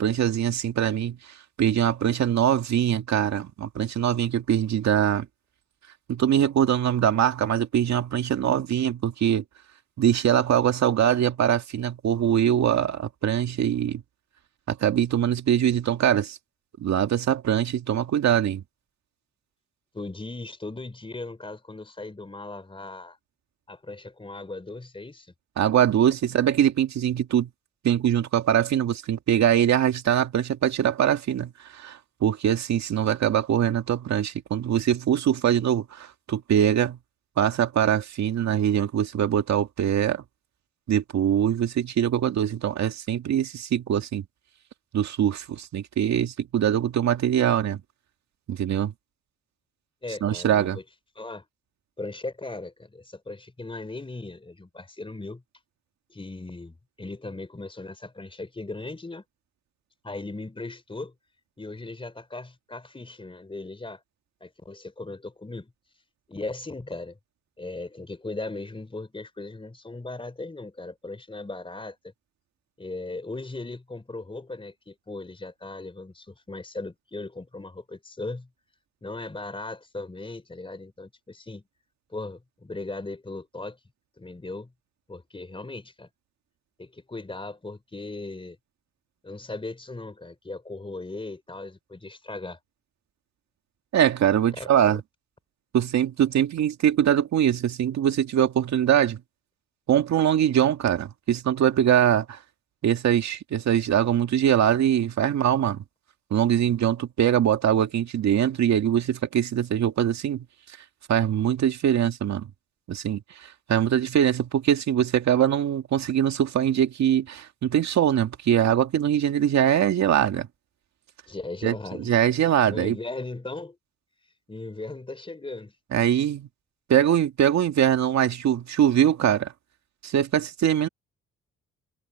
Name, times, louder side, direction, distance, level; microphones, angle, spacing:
voice 1, 0.0-5.3 6.1-9.4 10.0-14.0 14.7-16.4 16.8-18.6 25.6-27.5 27.8-37.0 37.4-40.2 40.9-44.2 44.9-47.8 48.5-48.9 50.2-50.8 93.9-95.0 95.7-99.2 99.9-102.4 102.8-105.8 106.3-110.5 111.1-112.5 112.9-120.5 121.6-121.7 122.1-123.0 125.9-126.5 126.9-129.5 130.0-130.9, right 10 dB, 65° right, 2.2 m, -22 dB
voice 2, 19.9-23.2 23.7-25.3 50.0-50.8 51.2-51.4 52.0-55.4 56.1-59.2 60.0-61.1 61.6-64.0 64.4-65.7 66.3-67.2 67.6-72.0 72.8-78.5 79.0-81.6 82.1-83.8 84.2-84.7 85.1-86.1 86.8-88.6 89.2-92.6 94.6-94.7 121.3-122.1 122.7-123.8 124.5-125.7, left 2 dB, 15° left, 3.8 m, -38 dB
cardioid pair, 90°, 30 cm